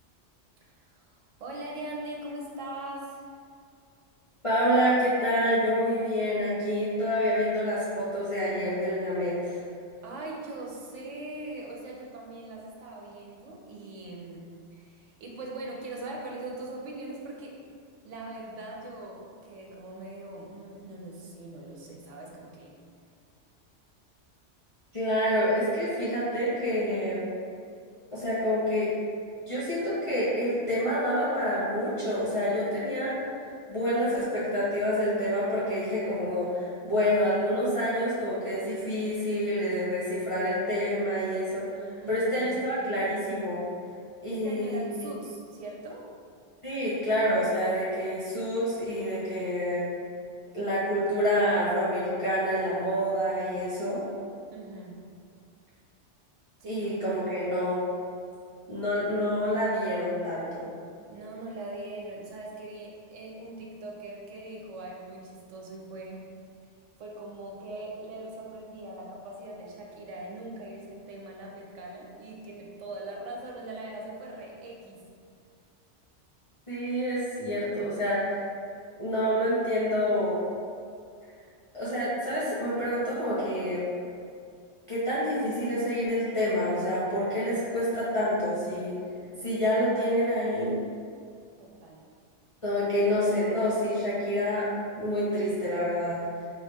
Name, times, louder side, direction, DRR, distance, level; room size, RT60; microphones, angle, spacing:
voice 1, 0.7-3.3 10.0-17.6 18.0-22.7 42.0-42.7 44.3-46.1 54.5-55.0 56.6-57.0 61.1-66.3 67.0-75.0 91.6-92.0, right 2 dB, 90° right, -2 dB, 1.1 m, -41 dB
voice 2, 4.4-9.6 24.9-27.3 28.1-28.9 29.5-33.2 33.7-43.6 44.2-44.8 46.6-49.9 50.5-54.0 56.7-57.8 58.7-60.7 76.7-78.4 79.0-80.4 81.7-83.8 84.9-89.0 89.4-90.7 92.6-94.7 95.0-96.2, equal, 30° left, -11 dB, 0.9 m, -27 dB
4.5 x 3.1 x 3.4 m, 2.3 s
omnidirectional pair, 1.2 m